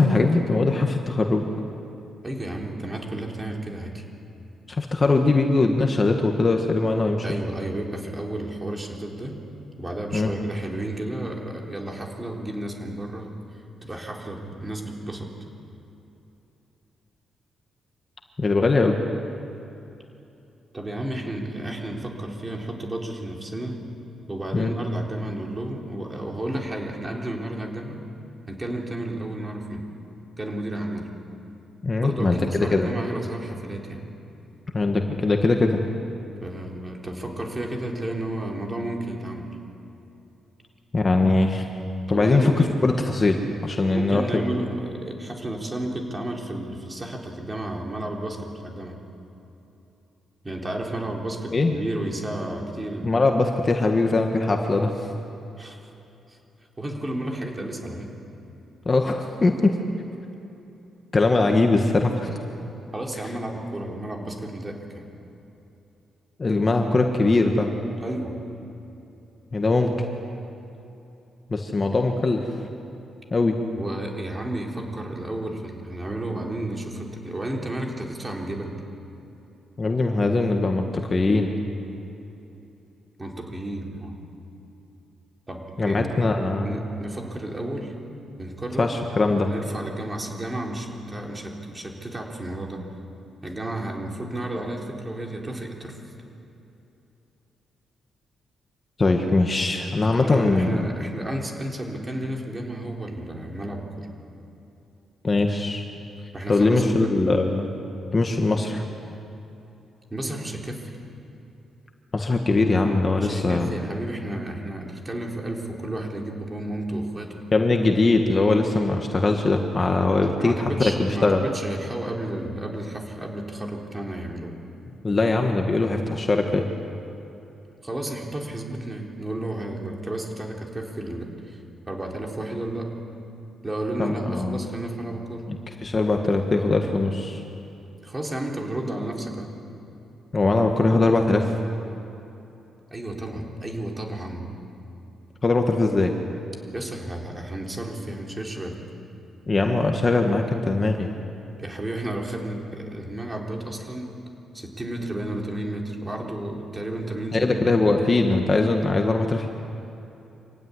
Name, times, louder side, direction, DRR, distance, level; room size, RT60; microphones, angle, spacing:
voice 1, 0.0-1.5 4.8-7.3 10.1-10.3 18.4-19.0 24.5-24.7 31.8-32.9 34.7-35.8 40.9-41.6 42.1-42.5 42.8-44.5 51.5-51.7 53.0-55.0 58.8-59.8 61.1-62.3 66.4-67.7 69.5-69.9 71.5-72.4 73.3-73.6 79.8-81.5 85.8-86.7 88.8-89.5 99.0-100.9 105.2-105.8 106.5-107.7 108.1-108.8 112.1-113.7 117.5-121.4 125.0-126.7 134.0-134.6 135.5-135.6 135.8-137.4 140.3-141.5 145.4-146.1 149.5-151.1 157.3-159.5, left 3 dB, 30° left, 3 dB, 1.7 m, -21 dB
voice 2, 2.2-4.0 7.2-9.4 9.8-15.3 20.7-23.8 24.3-28.1 28.5-29.9 30.4-31.1 32.0-34.1 36.4-39.5 42.1-42.9 43.9-49.0 50.4-53.1 55.6-55.9 56.3-56.4 56.8-58.1 62.9-65.1 68.0-68.4 73.8-78.7 83.2-84.2 85.5-87.9 88.4-89.0 89.5-92.8 93.4-96.0 100.2-104.1 106.3-107.2 110.1-110.9 113.1-117.4 120.1-124.6 127.8-133.0 133.6-135.5 138.0-139.5 142.9-144.5 146.7-148.8 151.6-154.1 154.5-157.8, right 1 dB, 20° right, 0 dB, 3.7 m, -32 dB
25.5 x 16.0 x 9.9 m, 2.9 s
cardioid pair, 110°, 0 cm